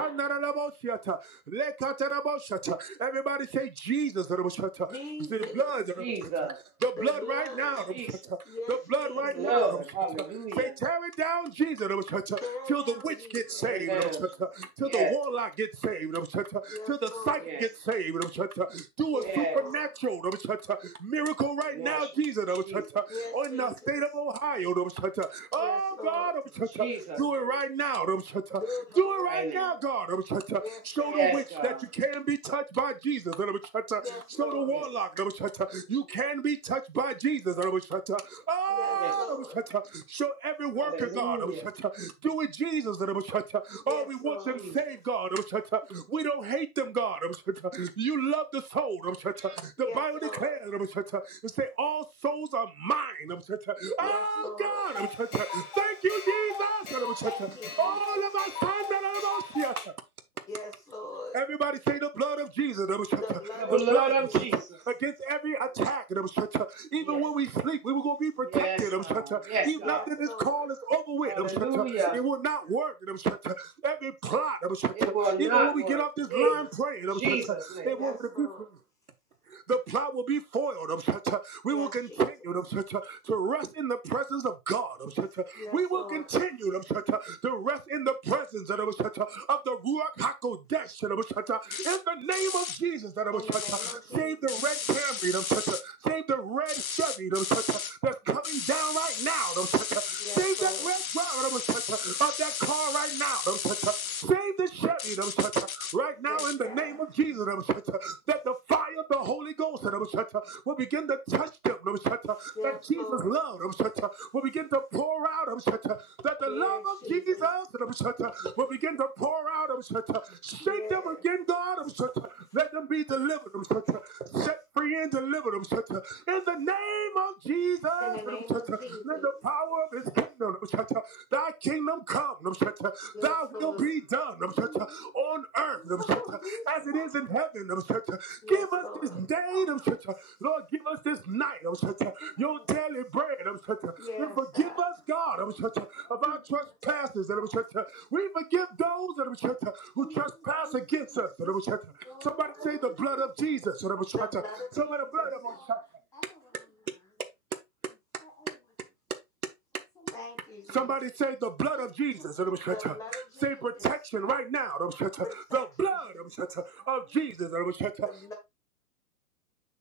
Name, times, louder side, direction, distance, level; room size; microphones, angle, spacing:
voice 1, 0.0-5.0 5.3-6.3 6.8-8.2 8.7-9.5 10.2-10.3 10.5-12.4 12.7-26.9 27.2-28.6 29.0-34.0 34.4-57.5 57.8-59.7 61.3-63.4 63.7-64.0 64.3-64.4 65.0-74.9 75.4-77.4 77.8-78.7 79.5-154.4 154.8-155.8 160.7-168.1, right 5 dB, 70° right, 1.0 m, -30 dB
voice 2, 4.9-5.6 7.0-7.8 8.5-9.5 12.4-13.7 16.7-17.5 19.1-19.8 23.1-23.9 25.6-26.3 28.5-29.3 30.6-31.2 33.9-34.7 35.8-36.0 38.7-39.6 43.8-44.5 49.8-50.6 54.0-54.8 57.2-58.2 60.5-61.4 63.2-63.7 64.3-64.4 69.8-70.7 77.9-78.6 81.7-82.2 85.6-86.3 93.3-94.6 100.2-100.9 106.3-107.0 112.6-113.3 116.5-117.5 120.6-121.2 128.0-129.3 133.1-133.9 134.6-135.0 135.8-136.6 136.9-137.2 138.4-139.2 139.5-139.6 142.4-142.7 144.0-144.8 146.0-146.4 147.4-147.5 150.0-150.3 150.6-150.8 152.0-153.3 154.2-155.7 156.1-156.4 158.2-158.6 160.0-160.8 161.7-161.9 162.2-163.9 164.2-164.4 164.9-165.6 166.4-166.5 166.8-166.9 168.0-168.3, left 2 dB, 5° left, 1.1 m, -41 dB
voice 3, 6.0-6.6 7.8-8.3 9.3-10.7 13.5-14.2 14.8-15.1 17.4-17.6 19.2-19.6 21.7-22.1 22.6-22.8 26.8-27.5 29.2-29.7 31.1-31.8 34.7-34.9 38.9-39.1 40.8-41.6 44.5-44.8 49.4-49.5 63.6-64.6 67.0-67.2 68.4-70.1 71.3-72.2 74.9-76.0 76.3-76.7 77.1-78.0, right 5 dB, 15° right, 1.5 m, -30 dB
sound 1, 54.8-59.9, left 3 dB, 40° left, 1.9 m, -37 dB
sound 2, 91.7-92.0 92.3-92.8 93.5-94.0 94.5-95.8 96.7-97.9 98.4-104.3 105.0-106.0 106.4-106.6, left 8 dB, 65° left, 0.7 m, -34 dB
7.9 x 6.3 x 2.3 m
figure-of-eight pair, 125°, 45 cm